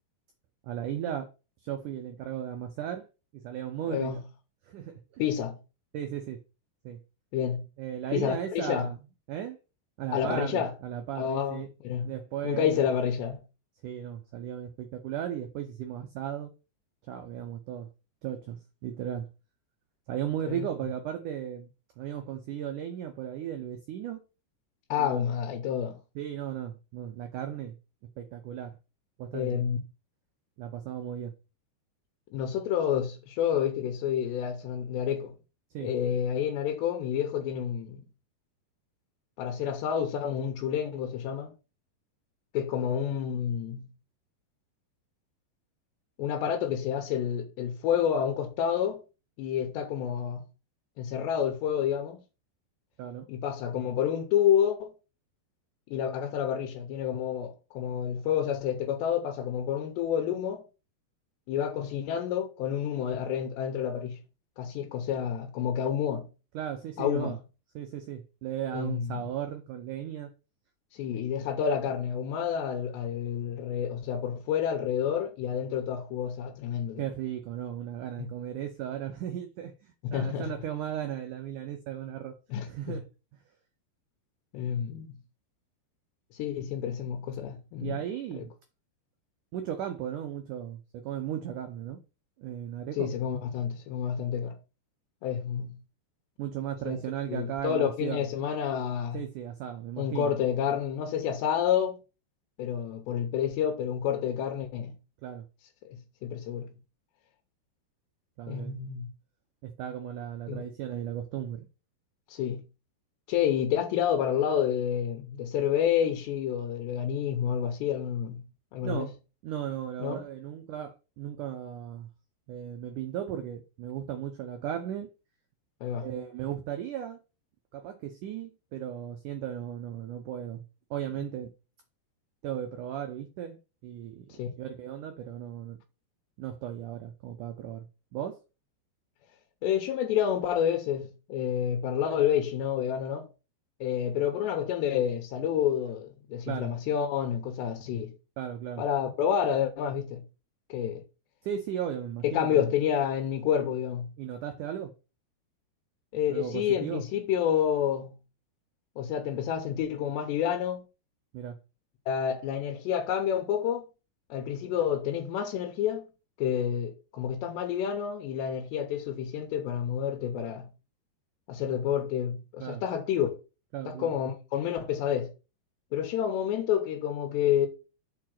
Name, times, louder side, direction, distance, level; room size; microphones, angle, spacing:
voice 1, 0.6-1.3 1.6-3.1 3.3-4.1 4.7-5.2 5.9-6.4 6.8-7.0 7.8-9.0 9.3-9.6 10.0-11.7 12.0-12.9 13.8-16.5 17.1-17.9 18.2-19.3 20.1-21.7 22.0-24.2 24.9-25.2 26.1-27.8 28.2-28.8 29.2-29.7 30.6-31.3 35.7-35.9 53.0-53.3 66.5-67.4 67.7-70.3 77.0-82.4 82.7-83.1 87.8-88.5 89.5-92.0 92.4-93.1 96.4-98.2 99.1-100.3 105.2-105.5 108.4-108.8 109.6-111.7 118.8-119.1 119.4-122.1 122.5-125.1 126.0-127.2 127.7-130.6 130.9-131.5 132.4-133.6 133.8-134.2 134.6-135.8 136.4-138.4 146.5-146.7 148.4-148.8 151.4-152.7 154.2-154.9 156.3-157.0 161.3-161.6 172.6-172.8 173.7-174.1, right 10 dB, 80° right, 1.8 m, -36 dB
voice 2, 3.9-4.2 5.2-5.6 7.3-7.6 8.1-8.9 10.1-10.7 11.2-12.1 12.4-13.4 20.5-20.6 24.9-26.0 29.3-29.8 32.3-35.3 35.8-38.0 39.4-41.5 42.5-43.8 46.2-49.0 49.4-50.4 51.0-52.2 53.3-54.9 55.9-60.6 61.5-64.2 64.6-66.3 67.0-67.4 68.7-69.3 70.9-77.0 78.2-78.3 80.0-80.5 82.5-83.0 84.5-85.2 86.3-88.0 88.3-88.4 93.0-94.6 95.2-95.7 96.9-97.0 97.3-99.2 100.0-102.0 102.6-105.0 105.9-106.7 108.5-109.1 110.5-110.6 112.3-112.6 113.3-118.4 118.7-119.1 120.0-120.2 125.8-126.1 134.3-134.5 139.6-143.3 143.8-148.1 148.8-150.2 150.7-151.0 152.2-154.1 156.1-158.2 159.0-160.8 162.1-163.9 164.3-166.1 166.4-170.7 171.5-173.4 173.9-175.3 175.9-177.7, left 9 dB, 85° left, 3.3 m, -29 dB
7.2 x 5.0 x 5.9 m
omnidirectional pair, 4.9 m